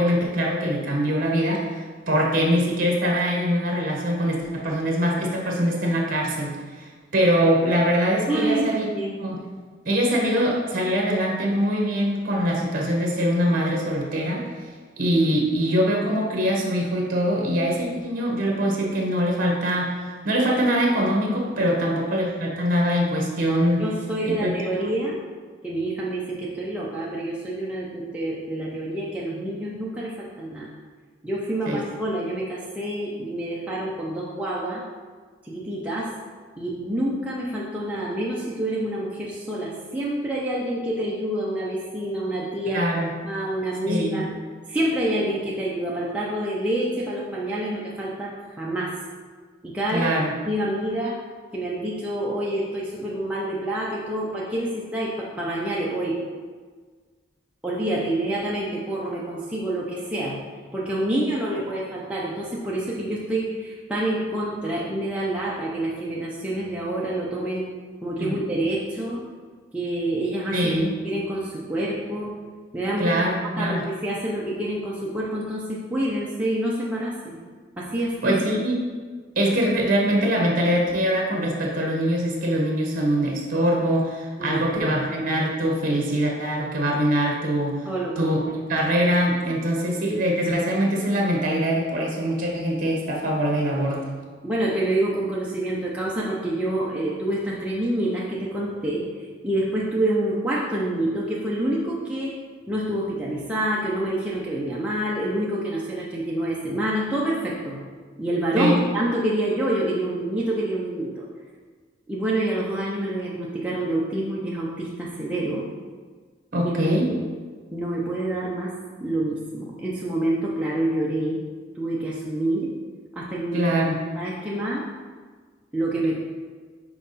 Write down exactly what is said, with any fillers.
Obviamente, claro que le cambió la vida, porque ni siquiera estaba en una relación con esta persona, es más, esta persona está en la cárcel. Pero la verdad es que ella ha sabido ella ha sabido salir adelante muy bien con la situación de ser una madre soltera y, y yo veo cómo cría a su hijo y todo, y a ese niño yo le puedo decir que no le falta, no le falta nada económico, pero tampoco le falta nada en Yo cuestión. soy de la teoría, que mi hija me dice que estoy loca, pero yo soy de, una, de, de la teoría que a los niños nunca les falta nada. Yo fui mamá Sí, sola, yo me casé y me dejaron con dos guaguas chiquititas y nunca me faltó nada, menos si tú eres una mujer sola. Siempre hay alguien que te ayuda, una vecina, una tía, claro, una mamá, una amiga. sí, Siempre hay alguien que te ayuda para el tarro de leche, para los pañales, no te falta jamás. Y cada vez que he claro, tenido amigas que me han dicho, oye, estoy súper mal de plata y todo, ¿para qué necesitáis? Para pa bañar, oye, olvídate, inmediatamente corro, me consigo lo que sea, porque a un niño no le puede faltar. Entonces, por eso que yo estoy tan en contra y me da lata que las generaciones de ahora lo tomen como que es un derecho, que ellas hacen lo que sí, quieren con su cuerpo. Me da mucha claro, lata porque claro. si hacen lo que quieren con su cuerpo, entonces cuídense y no se embaracen. Así es Pues simple. sí, es que re- realmente la mentalidad que hay ahora con respecto a los niños es que los niños son un estorbo, algo que va a frenar tu felicidad, o que va a arruinar tu, Todo lo tu, tu contrario. carrera. Entonces sí, de- desgraciadamente esa es la mentalidad y por eso mucha gente está a favor del aborto. Bueno, te lo digo con conocimiento de causa porque yo eh, tuve estas tres niñitas que te conté y después tuve un cuarto niñito que fue el único que no estuvo hospitalizado, que no me dijeron que venía mal, el único que nació a las treinta y nueve semanas, todo perfecto. Y el varón que Sí, tanto quería yo, yo quería un niñito, quería un niñito. Y bueno, y a los dos años me lo diagnosticaron de autismo y es autista severo y ok, no me puede dar más lo mismo. En su momento, claro, lloré, tuve que asumir hasta que me dijo, claro. ¿sabes qué más? Lo que me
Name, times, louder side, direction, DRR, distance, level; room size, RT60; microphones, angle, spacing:
voice 1, 0.0-8.9 9.2-9.4 9.8-14.5 15.0-23.8 24.2-24.9 31.6-31.8 42.7-43.1 43.9-44.3 49.9-50.3 68.2-68.3 70.5-70.9 73.0-73.8 78.2-78.8 79.3-87.9 88.2-88.4 88.7-94.0 108.6-108.8 116.5-117.1 123.5-124.0, equal, 45° right, -1 dB, 1.2 m, -23 dB
voice 2, 8.3-9.2 21.6-22.0 23.8-25.2 25.6-30.7 31.2-34.8 35.4-36.1 36.6-42.8 43.2-44.3 44.7-48.9 49.6-50.1 50.5-51.2 51.5-56.2 57.6-60.4 60.7-67.7 68.0-69.2 69.7-70.6 71.0-72.3 72.7-73.1 73.6-77.4 77.8-78.4 84.4-85.0 87.9-88.3 94.4-99.1 99.4-102.3 102.7-107.9 108.2-111.2 112.1-115.7 116.6-117.0 117.7-118.7 119.0-121.4 121.7-122.7 123.1-123.7 124.2-124.9 125.7-126.1, right 1 dB, 5° right, -6 dB, 0.7 m, -27 dB
5.7 x 4.8 x 4.2 m, 1.5 s
head